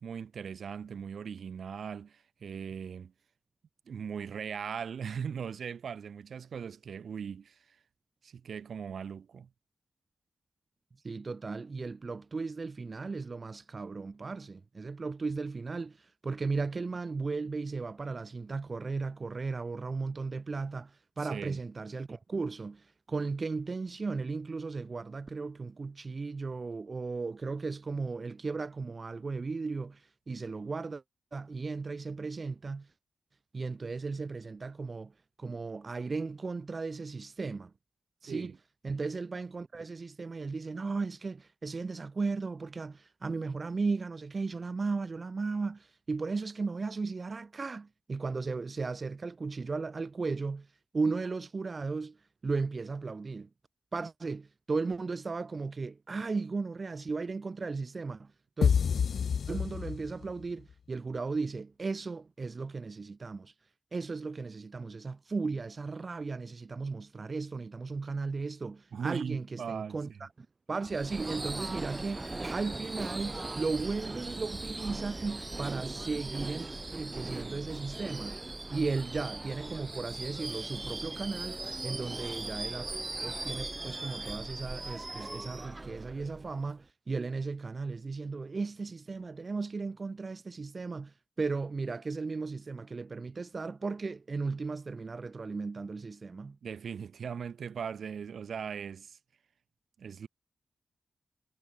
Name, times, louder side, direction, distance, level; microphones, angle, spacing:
voice 1, 0.0-3.1 3.9-7.6 8.2-9.5 21.3-21.6 38.2-38.5 68.9-70.0 96.6-99.2 100.0-100.3, right 7 dB, 75° right, 1.7 m, -39 dB
voice 2, 11.0-31.0 31.3-32.9 33.5-35.1 35.4-37.7 38.2-38.5 38.8-50.7 50.9-52.2 52.4-53.5 53.9-58.3 58.6-58.7 59.5-63.5 63.9-78.4 78.7-82.9 83.2-96.6, right 4 dB, 40° right, 1.1 m, -36 dB
sound 1, 58.6-60.4, left 7 dB, 75° left, 0.3 m, -28 dB
Subway metro underground / Screech, 70.8-86.8, right 2 dB, 25° right, 2.5 m, -39 dB
wide cardioid pair, 95°, 0 cm